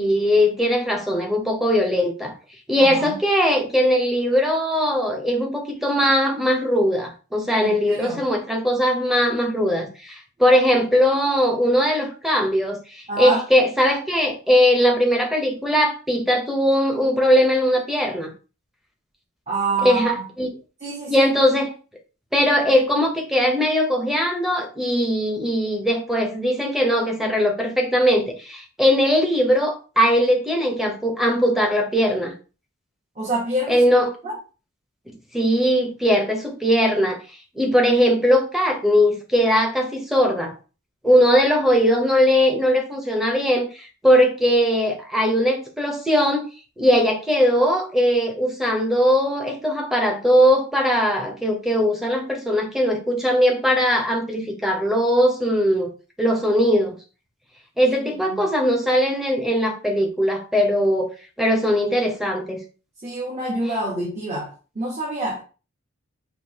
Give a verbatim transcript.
Y tienes razón, es un poco violenta. Y eso Ajá, que, que en el libro es un poquito más, más ruda, o sea, en el libro se sí, muestran cosas más, más rudas. Por ejemplo, uno de los cambios es ajá, que, ¿sabes que en la primera película Pita tuvo un, un problema en una pierna? Eja, ah, y, sí, sí, y sí, entonces, pero él como que queda es medio cojeando y, y después dicen que no, que se arregló perfectamente. En el libro a él le tienen que ampu- amputar la pierna. o sea, pierdes, Él no, sí pierde su pierna. Y por ejemplo, Katniss queda casi sorda. Uno de los oídos no le, no le funciona bien porque hay una explosión y ella quedó eh, usando estos aparatos para que, que usan las personas que no escuchan bien para amplificar los, mm, los sonidos. Ese tipo de cosas no salen en, en las películas, pero, pero son interesantes. sí, una ayuda auditiva. No sabía.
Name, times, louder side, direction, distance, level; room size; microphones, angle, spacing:
voice 1, 0.0-2.3 2.7-18.3 19.8-20.5 21.1-21.7 22.3-32.3 33.7-34.1 35.3-37.2 37.6-40.5 41.0-46.4 46.8-55.9 56.2-57.0 57.8-61.1 61.4-62.6, equal, ahead, 0.8 m, -20 dB
voice 2, 2.8-3.2 7.6-8.2 13.1-13.4 19.5-20.2 20.8-21.3 33.2-33.8 34.2-34.3 57.8-57.9 58.3-58.5 63.0-65.4, right 2 dB, 35° right, 1.2 m, -27 dB
5.2 x 2.7 x 2.8 m
head